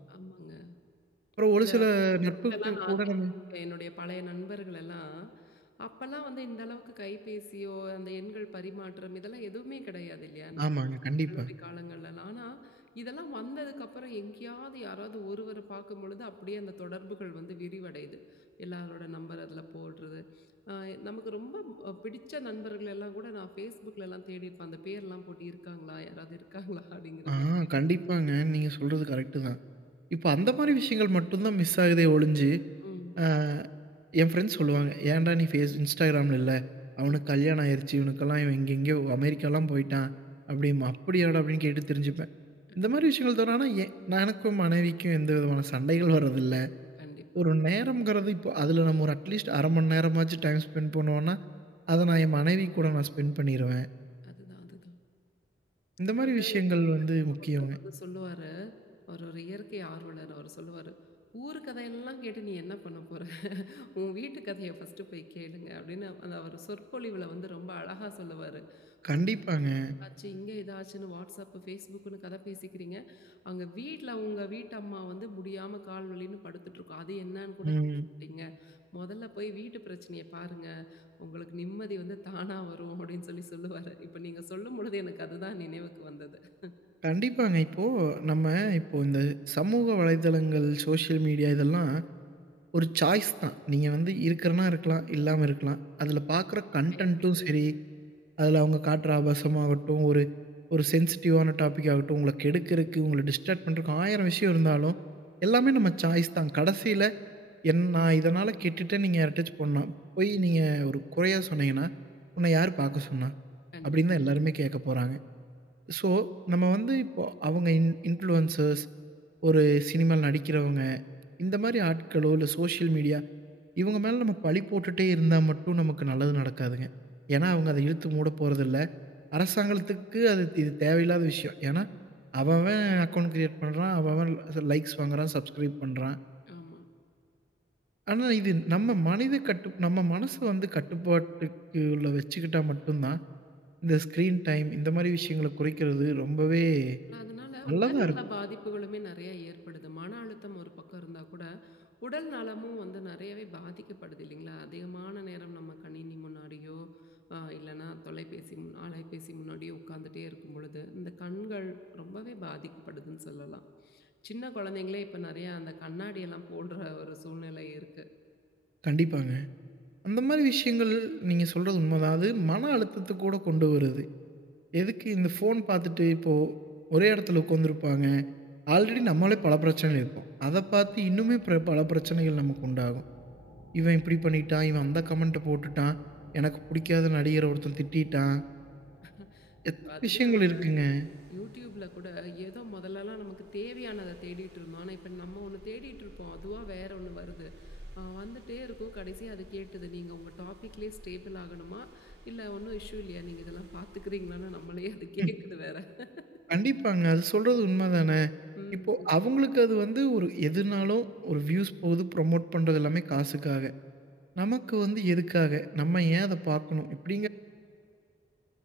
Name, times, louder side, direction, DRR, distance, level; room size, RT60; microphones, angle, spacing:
voice 1, 0.1-0.8 1.6-1.9 2.5-3.0 3.5-10.8 11.3-20.3 20.7-27.5 32.8-33.1 37.0-37.2 42.7-42.8 47.0-47.3 54.2-55.0 56.2-56.7 57.3-58.8 59.1-61.0 61.3-69.3 70.0-77.7 78.2-86.7 96.9-97.5 113.7-114.0 136.5-136.8 147.1-156.9 157.3-168.1 189.0-189.5 189.8-190.7 191.3-206.3 208.6-209.1, left 2 dB, 55° left, 12 dB, 1.1 m, -41 dB
voice 2, 1.4-3.3 10.6-11.5 27.3-29.6 30.1-32.6 33.2-33.7 34.1-36.6 37.0-40.1 40.5-42.3 42.8-46.7 47.3-51.4 51.9-53.9 56.0-57.8 69.0-69.9 77.6-78.1 87.0-92.1 92.7-97.7 98.4-100.3 100.7-105.0 105.4-107.1 107.6-111.9 112.4-113.3 113.8-115.2 115.9-118.9 119.4-121.0 121.4-123.2 123.8-126.9 127.3-128.9 129.3-131.9 132.3-136.2 138.1-143.2 143.8-147.0 147.7-148.2 168.8-169.5 170.0-174.1 174.7-176.5 176.9-178.3 178.7-183.0 183.7-186.0 186.3-188.4 189.6-189.8 190.0-191.1 205.2-205.3 206.5-208.3 208.7-213.7 214.4-217.3, right 3 dB, 50° right, 18 dB, 0.6 m, -26 dB
sound 1, 180.5-193.2, equal, 80° left, 5.7 m, -54 dB
sound 2, 190.2-204.7, right 1 dB, 70° right, 4.0 m, -52 dB
20.0 x 17.5 x 10.0 m, 2.4 s
head